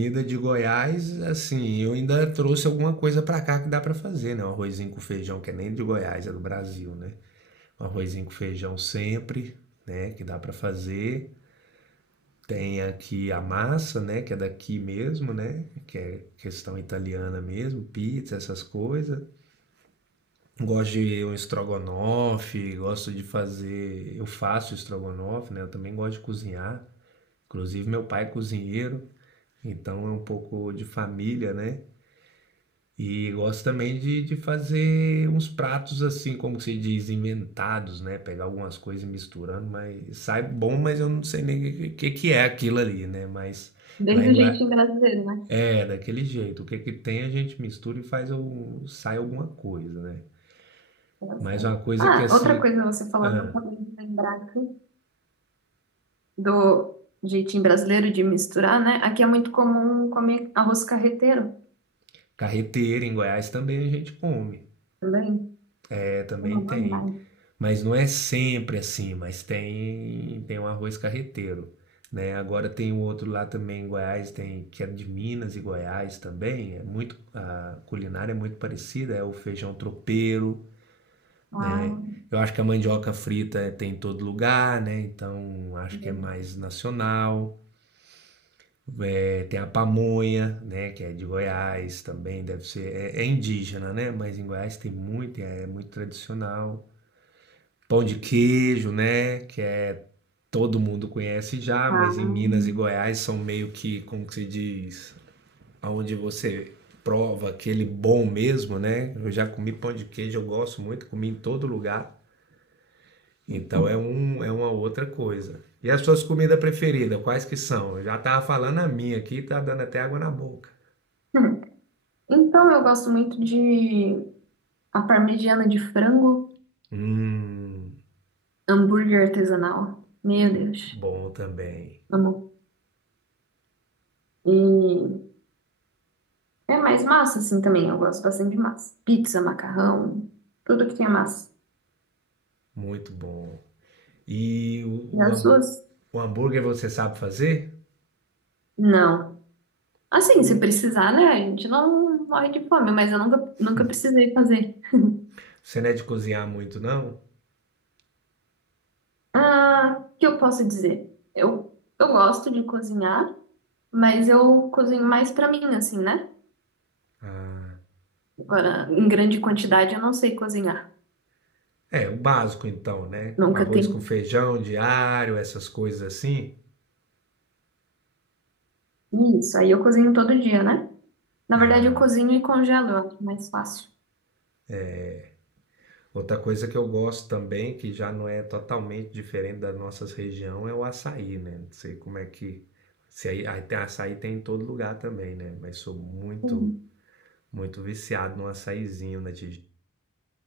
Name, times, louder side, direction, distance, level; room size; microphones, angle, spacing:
voice 1, 0.0-7.1 7.8-9.5 9.9-11.3 12.5-19.3 20.6-26.8 27.5-29.0 29.6-31.8 33.0-44.6 45.5-50.2 51.4-52.6 53.2-53.5 62.4-64.6 65.9-67.1 67.6-71.7 72.1-80.6 81.6-81.9 82.3-87.5 88.1-88.2 88.9-96.8 97.9-100.0 100.5-105.1 105.8-106.7 107.1-112.1 113.5-120.6 126.9-127.9 130.9-131.9 142.8-143.6 144.3-145.5 146.1-147.7 153.8-153.9 155.7-157.2 167.2-167.8 171.9-176.5 181.6-182.0 184.7-185.3 186.1-192.6 193.2-196.7 197.5-199.6, right 3 dB, 50° right, 0.8 m, -27 dB
voice 2, 44.0-45.4 51.2-51.6 52.0-54.7 56.4-56.9 57.2-61.5 65.0-65.4 66.4-67.1 81.5-82.1 85.9-86.2 101.9-102.7 113.5-113.9 121.3-121.6 122.3-124.2 124.9-126.4 128.7-129.9 130.2-130.9 132.1-132.4 134.4-135.2 136.7-138.8 139.1-140.2 140.7-141.3 145.1-145.7 148.8-149.3 150.1-155.2 159.3-161.0 161.3-161.6 162.0-163.3 163.9-166.2 168.5-170.8 173.4-173.9 179.1-180.8 181.5-183.8 196.4-196.7, right 3 dB, 85° right, 1.0 m, -20 dB
15.5 x 5.2 x 6.5 m
head